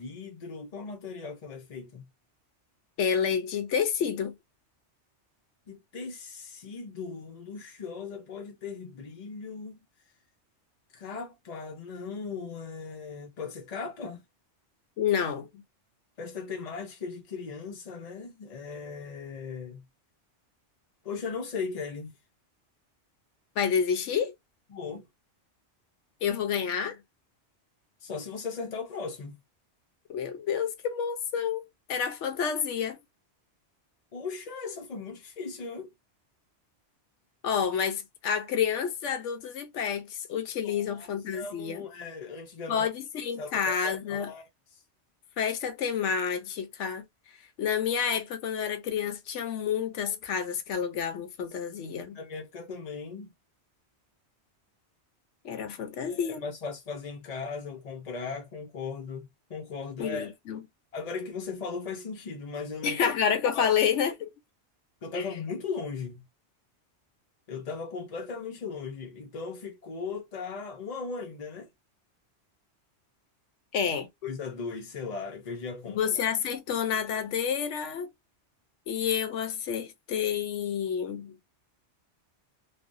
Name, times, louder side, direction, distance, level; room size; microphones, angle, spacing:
voice 1, 0.0-2.0 5.7-9.8 10.9-14.2 16.2-19.8 21.0-22.1 24.7-25.1 28.0-29.4 34.1-35.9 40.6-42.9 43.4-44.8 52.1-53.3 56.1-60.3 60.9-63.0 63.5-63.7 65.0-66.2 67.5-71.7 74.2-76.0, left 5 dB, 45° left, 0.5 m, -38 dB
voice 2, 3.0-4.4 15.0-15.6 23.6-24.3 26.2-27.0 30.1-33.0 37.4-41.9 42.7-44.3 45.4-47.0 47.6-52.2 55.4-56.4 60.0-60.6 62.8-64.3 65.1-65.2 73.7-74.1 76.0-78.1 78.9-81.3, left 7 dB, 80° left, 1.0 m, -29 dB
3.2 x 2.1 x 2.5 m
omnidirectional pair, 1.2 m